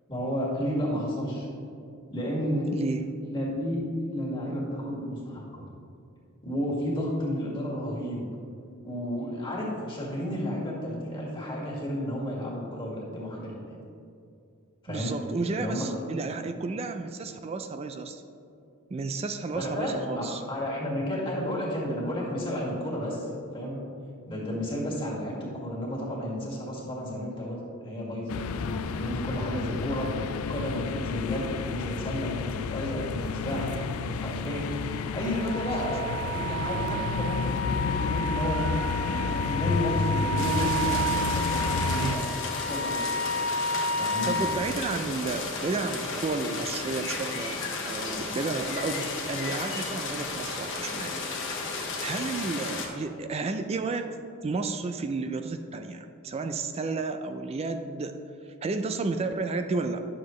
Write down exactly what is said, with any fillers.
ما هو ليه بقى ما حصلش؟ لان ليه؟ لا دي لا لعيبه بتاخد مستحقها، وفي ضغط من الاداره رهيب، وعارف شغالين اللعيبه ب تلاتين الف حاجه غير ان هم يلعبوا كوره ويقدموا حاجه للنادي. فاهم؟ بالظبط، ومش اللي لعيبه هم بس، لا، كلها من ساسها لواسها بايظه اصلا، من ساسها ما انا لواسها بايظه فاهم، ما خالص. أنا- احنا بنتكلم، انا بقول لك يعني، ده انا بقول لك مثال عن الكوره بس، فاهم؟ ده ده مثال بس على لعيبه الكوره، انما طبعا هي من اساسها راسها طبعا زي ما انت قلت هي بايظه. ان انت كل حاجه في الكوره، كره القدم وكره اليد وكره السله وكره الطايره وكره السباحه ومش عارف ايه، اي رياضه بقى، اي حاجه حتى انت ممكن تقول ان هو ايه، النادي ممكن يكون طب عليه. بعيدا عن ال... بعيدا عن الكوره المصريه بشكل عام، بعيدا عن الأول، انا عارف مثلا عندنا في مصر مش مهم. هل ال... هل ايه رايك في مصر في الرياضات التانيه، سواء السله او اليد؟ هل انت اصلا متابع الحاجات دي ولا لا؟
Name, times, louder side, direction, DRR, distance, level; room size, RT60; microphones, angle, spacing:
voice 1, 0.1-1.5 2.1-2.7 3.2-5.6 6.4-8.3 8.8-13.8 14.8-15.1 15.5-15.9 19.5-23.8 24.3-38.6 39.1-43.3 44.0-44.5, equal, 25° left, -5 dB, 1.9 m, -32 dB
voice 2, 2.7-3.0 14.9-18.2 18.9-20.4 33.5-33.8 41.8-42.2 44.2-54.2 54.4-58.2 58.4-60.0, right 3 dB, 30° right, 8 dB, 0.3 m, -32 dB
sound 1, 28.3-42.2, left 5 dB, 80° left, 0.4 m, -31 dB
Wind instrument woodwind instrument, 35.1-44.6, right 1 dB, 80° right, 1.9 m, -31 dB
sound 2, 40.4-52.9, left 4 dB, 60° left, 1.1 m, -34 dB
10.0 x 6.9 x 3.1 m, 2.5 s
head